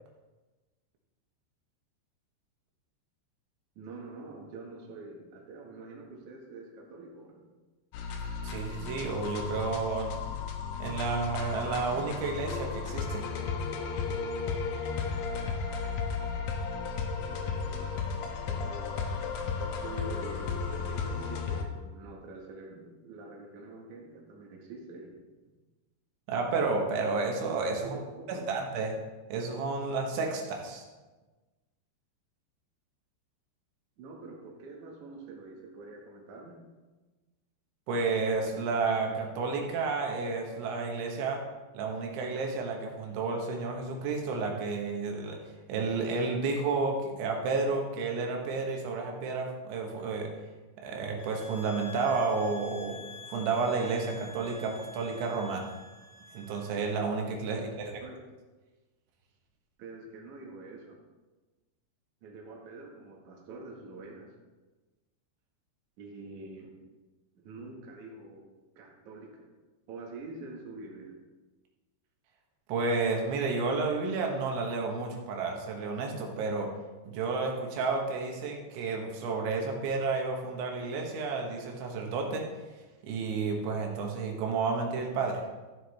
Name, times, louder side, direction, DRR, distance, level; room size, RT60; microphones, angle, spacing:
voice 1, 3.8-7.5 17.3-18.1 18.5-19.2 19.6-25.1 27.7-28.5 34.0-36.6 57.5-58.1 59.8-61.0 62.2-64.3 66.0-66.7 67.4-68.5 68.8-69.4 69.9-71.2, right 3 dB, 55° right, -1 dB, 2.4 m, -46 dB
sound 1, 7.9-21.6, left 5 dB, 80° left, 2.1 m, -34 dB
voice 2, 8.4-10.2 10.8-13.2 26.3-28.0 28.3-28.9 29.3-30.8 37.9-41.4 41.7-45.4 45.7-50.3 50.8-53.0 53.3-55.8 56.3-57.9 72.7-76.7 77.1-82.5 83.0-85.4, right 4 dB, 80° right, 1 dB, 3.6 m, -31 dB
sound 2, 51.2-57.0, left 2 dB, 60° left, 2.7 m, -48 dB
14.0 x 7.9 x 3.5 m, 1.2 s
omnidirectional pair, 5.4 m